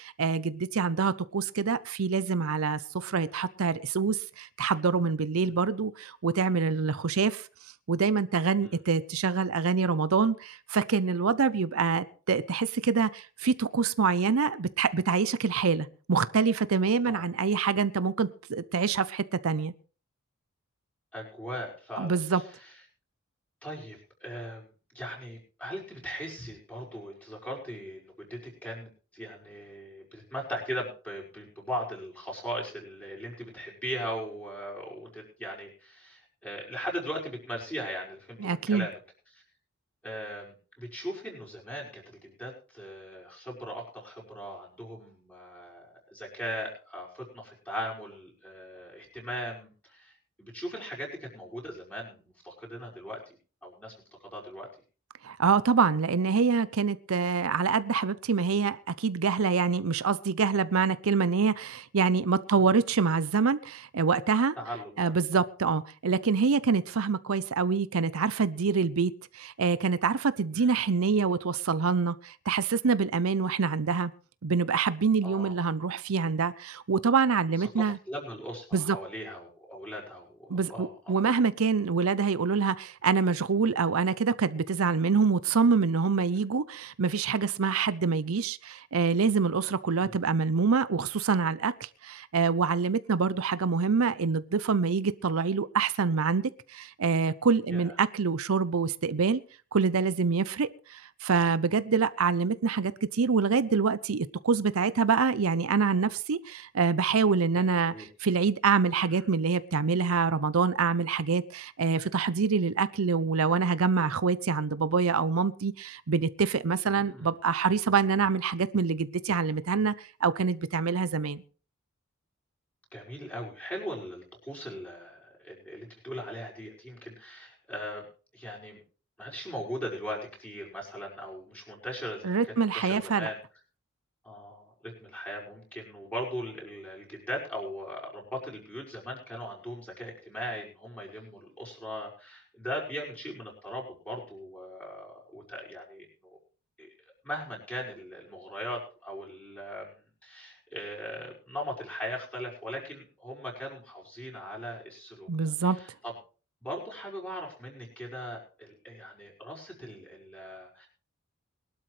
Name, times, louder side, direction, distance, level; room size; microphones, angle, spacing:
voice 1, 0.0-7.5 7.9-19.7 22.0-22.4 38.4-38.9 55.2-64.5 65.0-74.1 74.4-78.0 78.7-79.0 80.5-99.4 99.7-107.9 108.2-121.4 132.2-133.3 155.3-155.8, right 5 dB, 90° right, 0.6 m, -26 dB
voice 2, 21.1-22.8 23.6-24.7 24.9-39.0 39.3-39.4 40.0-53.4 53.6-53.9 54.2-54.7 62.5-62.7 64.5-65.4 70.5-70.9 75.2-75.5 77.6-81.2 90.0-90.2 97.7-97.9 107.5-108.1 109.1-109.2 116.9-117.3 122.9-128.1 128.3-128.8 129.2-133.4 134.2-146.4 146.8-146.9 147.2-149.9 150.2-156.1 156.6-160.9, equal, 5° left, 5.5 m, -39 dB
22.5 x 12.0 x 3.2 m
head